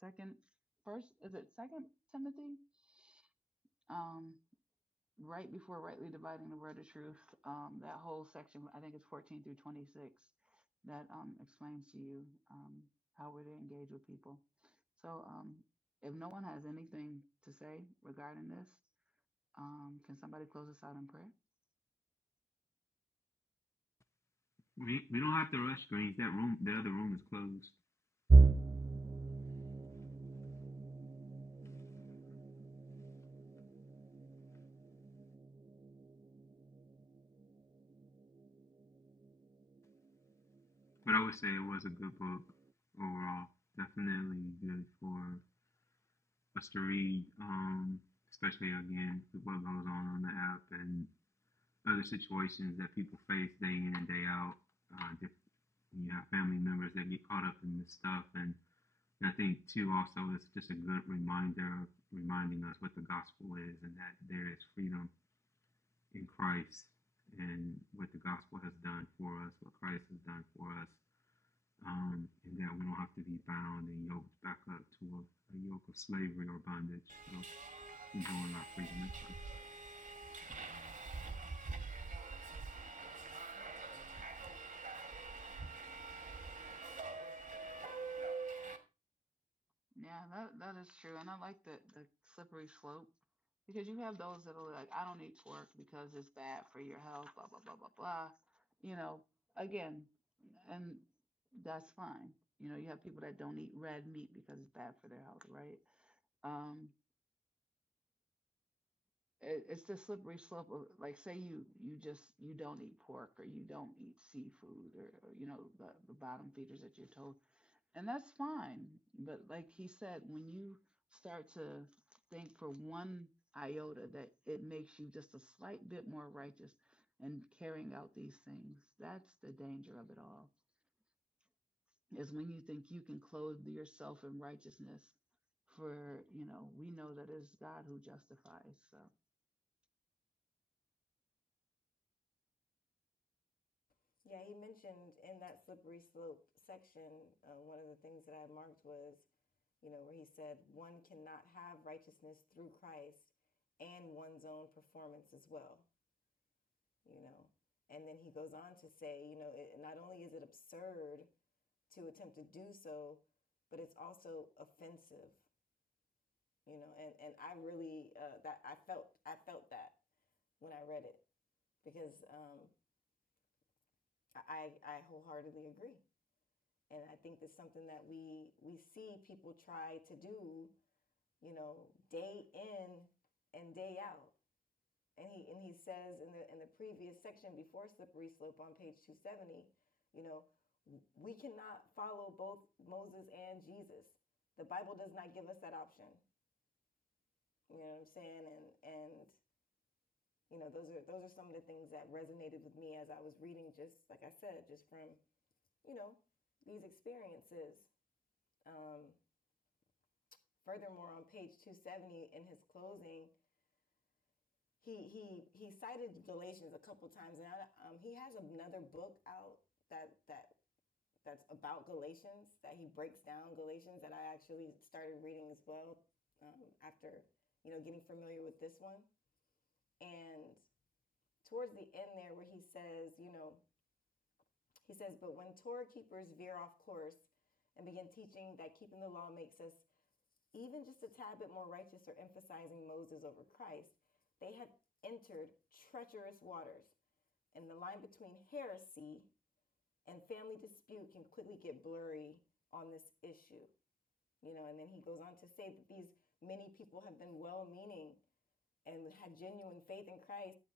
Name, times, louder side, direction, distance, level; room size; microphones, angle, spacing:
voice 1, 0.0-0.4 0.9-1.9 2.1-2.6 2.8-3.3 3.9-4.4 5.2-12.9 13.2-14.4 14.6-14.8 15.0-15.6 16.0-18.8 19.5-21.3 90.0-93.1 93.7-98.3 98.8-99.2 99.5-100.1 100.4-101.0 101.5-102.3 102.6-106.1 106.4-106.9 109.4-120.8 121.1-121.9 122.3-130.5 132.1-135.1 135.7-139.1, equal, 5° right, 0.9 m, -50 dB
voice 2, 24.8-27.7 41.1-42.4 43.0-43.5 43.8-45.4 46.5-48.0 48.4-51.1 51.8-54.5 54.9-55.2 55.9-58.5 59.2-61.9 62.1-65.1 66.1-66.8 67.3-69.5 69.8-70.9 71.8-77.4 78.1-79.3, left 2 dB, 20° left, 0.7 m, -41 dB
sound 1, 28.3-40.1 40.6-40.8 41.2-41.4 42.2-42.7, right 3 dB, 30° right, 0.5 m, -35 dB
Subway metro underground, 77.1-88.8, right 3 dB, 65° right, 2.1 m, -46 dB
voice 3, 144.2-146.4 146.6-149.2 149.8-153.1 153.8-155.8 157.0-157.5 157.9-161.3 161.9-163.2 163.7-165.3 166.7-169.9 170.6-171.1 171.8-172.7 174.3-176.0 176.9-180.7 181.4-183.1 183.5-184.3 185.2-189.7 190.1-190.4 190.9-194.0 194.6-196.2 197.7-199.2 200.5-205.2 205.8-206.2 206.6-207.7 208.6-209.2 210.6-213.3 214.8-219.6 219.9-220.5 221.2-226.0 226.4-227.2 227.6-229.1 230.0-230.5 231.4-233.6 234.9-237.1 237.8-239.7 240.5-243.9 244.4-244.7 245.0-246.9 247.5-249.3 250.0-252.4 252.7-253.7 254.4-256.1 256.4-258.1 258.8-260.5, left 4 dB, 80° left, 1.6 m, -51 dB
11.5 x 8.0 x 4.1 m
cardioid pair, 55°, 15 cm